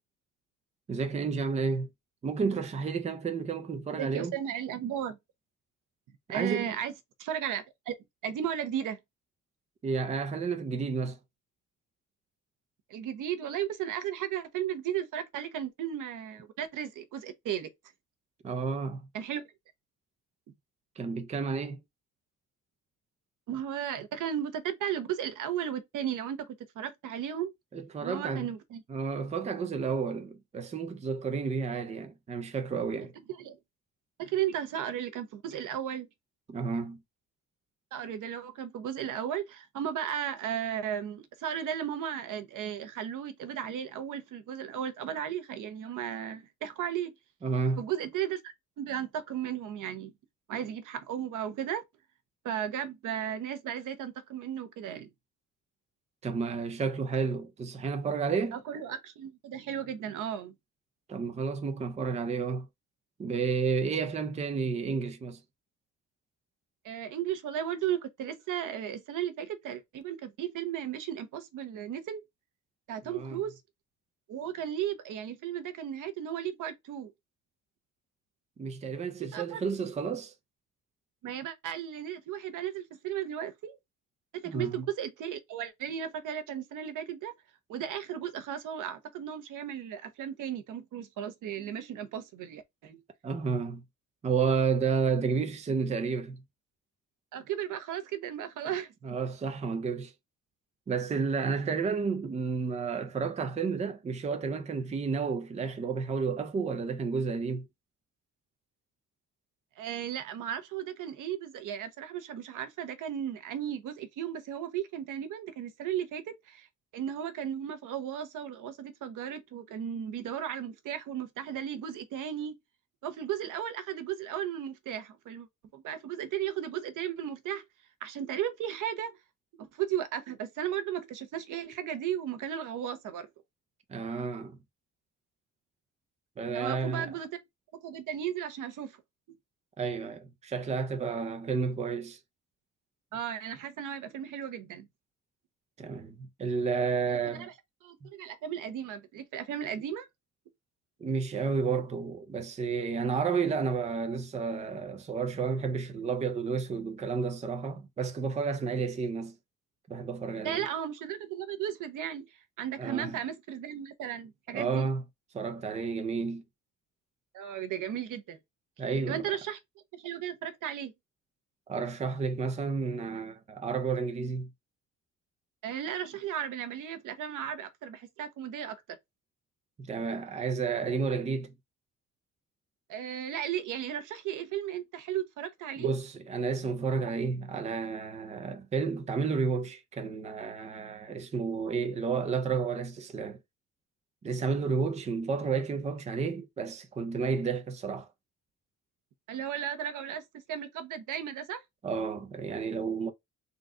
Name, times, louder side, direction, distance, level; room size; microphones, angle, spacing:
voice 1, 0.9-1.9 2.2-4.3 6.3-6.7 9.8-11.2 18.4-19.1 21.0-21.8 27.7-28.5 28.9-33.1 36.5-37.0 47.4-47.8 56.2-58.6 61.1-62.7 63.2-65.4 73.1-73.4 78.6-80.3 84.4-84.8 93.2-93.8 94.2-96.4 99.0-100.1 100.9-107.7 133.9-134.6 136.4-137.1 139.8-142.2 145.8-147.5 148.0-148.1 151.0-159.3 159.9-160.7 162.8-163.2 164.5-165.0 165.3-166.4 168.8-169.3 171.7-174.5 179.8-181.5 185.8-193.4 194.2-198.1 201.8-203.1, right 5 dB, 20° right, 0.5 m, -31 dB
voice 2, 4.0-5.2 6.3-6.9 7.2-8.0 8.2-9.0 12.9-17.7 19.1-19.4 23.5-27.5 28.0-28.8 33.4-33.6 34.2-36.1 37.9-47.1 47.8-50.1 50.5-51.8 52.4-55.1 58.5-60.5 66.8-72.2 72.9-73.5 74.3-77.1 79.2-79.6 81.2-83.8 84.4-87.3 87.7-93.0 97.3-98.9 101.4-101.5 109.8-116.7 116.9-122.5 123.0-125.5 125.7-127.6 128.0-129.2 129.6-133.3 136.5-137.4 137.8-139.0 143.1-144.9 147.1-147.5 147.8-150.1 160.4-162.3 162.6-164.9 167.3-168.4 169.1-169.6 169.9-170.9 175.6-178.8 182.9-186.0 199.3-200.2 200.5-201.6, right 10 dB, 75° right, 0.8 m, -35 dB
3.9 x 2.4 x 3.6 m
cardioid pair, 180°, 31 cm